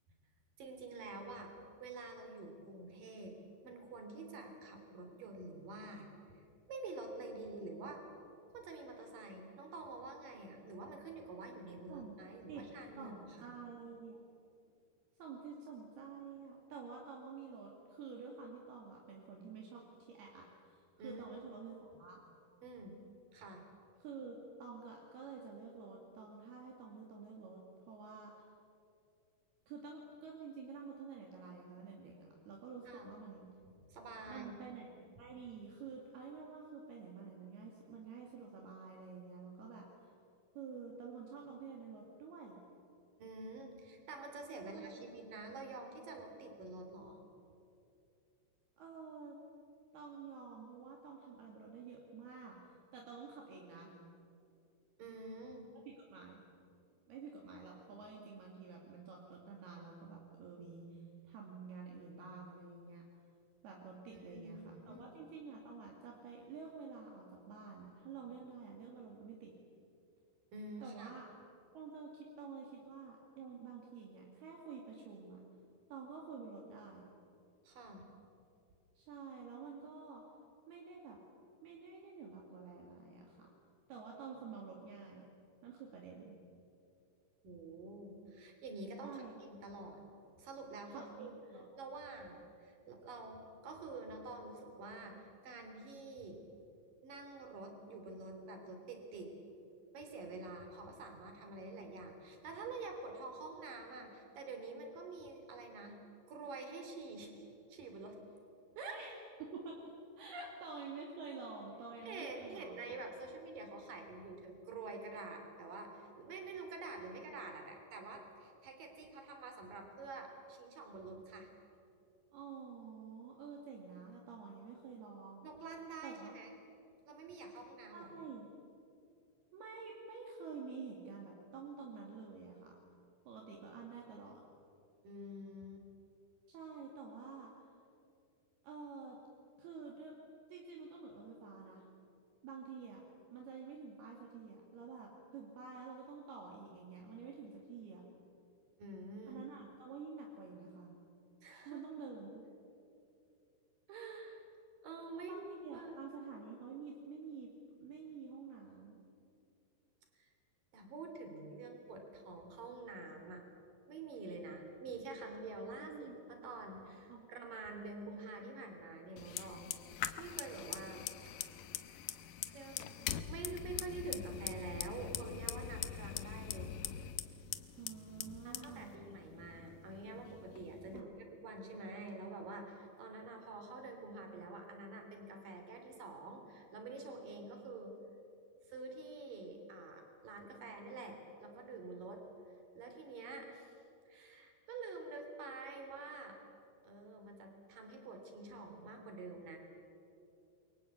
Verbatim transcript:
จริงๆแล้วอะเวลาเราอยู่กรุงเทพมันควรที่จะขับรถยนต์หรือว่าไม่มีรถเลยดีหรือว่าควรจะมีมอเตอร์ไซค์น้องตองมองว่าไงอะหรือว่ามันขึ้นอยู่กับว่าอยู่ในเมืองไหมหรือดิว่าชานสองใจ เมืองอะค่ะสองจิตสองใจอะแต่ว่าตองก็มีรถคือด้วยความที่ตองอะเป็นคนที่ไม่ชอบที่แออัดคือตองไม่ชอบรถไฟฟ้าอืมค่ะคือตองอะก็เลยจะเลือกรถตองถ้าให้ตองเลือกตองเลือกรถเพราะว่าคือตั้งก็จริงๆก็นั่งรถตั้งแต่ไหนแต่ไรมาตั้งแต่เด็กอะเราก็รู้อ่าสึกว่ามันสบายมันไปไหนได้ดีคืออะไรก็ว่าคือไปไหนมาไหนมันง่ายมันง่ายสะดวกสบายอะไรอย่างเงี้ยแล้วก็แบบคือตองเป็นคนชอบร้องเพลงในรถด้วยอืมแต่มันจะเสียเวลาชีวิตนะเรายอมที่จะรถติดบนรถเหรอเออต้องยอมเพราะว่าต้องทำอะไรบนรถได้เยอะมากแต่ต้องต้องขับเองนะอืไม่มผิดกฎหมายไม่ผิดกฎหมายหรอกเพราะว่าจริงๆบางทีแบบมันจอดรถนานๆแล้วก็แบบเออมีทำงานอื่นบ้างอะไรอย่างเงี้ยแบบรถติดอะไรอย่างเงี้ยค่ะแต่ว่าจริงๆอ่ะต้องอาจจะไปเลือกเวลาออกจากบ้านอะถ้าเราเลือกได้อะเลือกเวลาก็ไม่ติดอืมค่ะแต่ว่าตองจะคิดตองเลยคิดว่าอย่างบางทีเนี่ยแค่คุยประชุมอะตองก็คุยบนรถได้ ค่ะใช่แล้วมันก็ไม่ได้แบบไม่ได้ไม่ได้เหนือแบบกว่าแรงอะไรอะค่ะแต่ว่าตอนคนเมารถง่ายนั่นคือประเด็นโอ้อย่างนี้ก็ต้องใช่ขับเองตลอดสรุปแล้วก็คือขับเองเหรอระหว่างเราก็คือน้องตองรู้สึกว่าการที่นั่งรถอยู่บนรถแบบรถติดติดไม่เสียเวลาเพราะสามารถทำอะไรได้หลายอย่างแต่ถ้าเราอยากปวดท้องเข้าห้องน้ำอ่ะแต่เดี๋ยวนี้มันก็มีอะไรนะกรวยให้ฉี่ฉี่บนรถ ตองยังไม่เคยลองตองยังไม่เห็นเคยลองเห็นในแบบโซเชียลมีเดียเขาขายกันอยู่เถอะกรวยกระดาษแต่ว่าไม่ไม่รู้กระดาษหรือไม่กระดาษอะแต่แต่ว่าแพ็กเกจจิ้งเขาทำมาสำหรับเพื่อชิงช่องบนรถค่ะอ๋อเออเจ๋งนะแต่ตองยังไม่เคยลองนกลั่นได้แต่ว่าใช่ไหมเราไม่มีอยากเข้าห้องน้ำใช่หรอไม่ไม่เคยมีเหตุการณ์แบบต้องตรงนั้นเลยอะค่ะปกติก็อันได้ตลอดอืมใช่แต่ว่าเออคือจริงๆมันก็เหมือนรถไฟฟ้านะ บางทีอ่ะมันจะยังไม่ถึงป้ายสักทีอ่ะแล้วแบบถึงป้ายแล้วเราก็ต้องต่ออีกอย่างเงี้ยมันยังไม่ถึงสักทีอ่ะอือันนั้นอ่ะมเราว่ายิ่งหนักกว่าอีกนะคะมันต้องเดินเออไม่บางทีอ่ะบางสถานีเขาไม่มีไม่มีไม่มีห้องน้แต่พูดถึงเรื่องปวดท้องเข้าห้องน้ำอ่ะไม่มีเลยนะมีแค่ครั้งเดียวล่าสุดเมื่อตอนำอ๋อประมาณเดือนกุมภาที่ผ่านมาเนี่ยน้องตองที่เคยแบบว่า เรื่องไม่ไม่ค่อยได้ดื่มกาแฟแล้วบอกง่ายว่านับครั้งได้เลยอืนับตั้งแต่ปีมใหม่มาเอาง่ายๆว่าปกติอาจจะดื่มแค่ทุกวันใช่ไหมแล้วแบบว่าตอนนั้นอะพอเข้าเดือนกุมภาไปแล้วอะอันนั้นอะเป็นกาแฟแก้วที่สองเราไม่ได้ชงเองก็คือซื้อที่อ่าร้านกาแฟนี่แหละแล้วก็ดื่มบนรถแล้วทีเนี้ยก็ลืมนึกไปว่าเออมันจะทำให้ปวดชิงช่องมากกว่าเดิมนะ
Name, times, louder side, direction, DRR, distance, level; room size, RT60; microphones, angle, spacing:
voice 1, 0.6-1.5 1.8-3.4 3.6-6.4 6.7-8.0 8.5-13.5 21.0-21.3 22.6-23.0 23.3-23.6 32.9-33.1 33.9-34.6 43.2-47.2 55.0-55.7 64.1-65.1 70.5-71.2 77.6-78.1 87.4-90.0 90.4-91.3 91.8-96.4 97.0-99.3 99.9-106.0 106.3-108.2 108.8-109.0 110.3-110.5 112.0-121.5 125.4-126.5 127.1-128.1 135.0-135.9 148.8-149.4 151.4-151.8 153.9-154.5 154.8-156.0 160.1-160.3 160.7-163.4 163.9-169.7 170.2-171.1 172.5-172.9 173.3-176.7 178.4-187.9 188.7-192.2 192.7-193.7 194.1-196.4 196.8-199.6, right 3 dB, 55° right, 4 dB, 5.0 m, -48 dB
voice 2, 11.9-12.2 12.5-12.7 13.0-14.2 15.2-22.2 24.0-28.4 29.7-33.5 34.3-40.1 40.6-42.6 44.7-45.3 48.8-49.4 49.9-52.7 52.9-53.9 56.0-56.4 57.1-63.1 63.6-69.5 70.8-71.3 71.7-75.4 75.9-77.1 79.0-80.3 80.7-81.2 81.6-83.5 83.9-85.3 85.6-86.4 89.0-89.4 90.9-91.7 108.9-109.2 109.4-109.8 110.2-112.8 122.3-125.5 126.0-126.4 127.9-128.5 129.5-132.8 133.3-134.4 136.5-137.7 138.6-139.2 139.6-140.2 140.5-141.8 142.4-143.1 143.3-148.1 149.3-151.0 151.7-152.4 155.2-157.5 157.8-159.0 165.8-166.2 167.1-167.5 177.8-179.0 180.9-181.1, right 5 dB, 70° right, -1 dB, 4.4 m, -50 dB
Fire, 169.2-181.0, left 10 dB, 75° left, 2.0 m, -43 dB
28.5 x 23.5 x 8.3 m, 2.6 s
omnidirectional pair, 4.8 m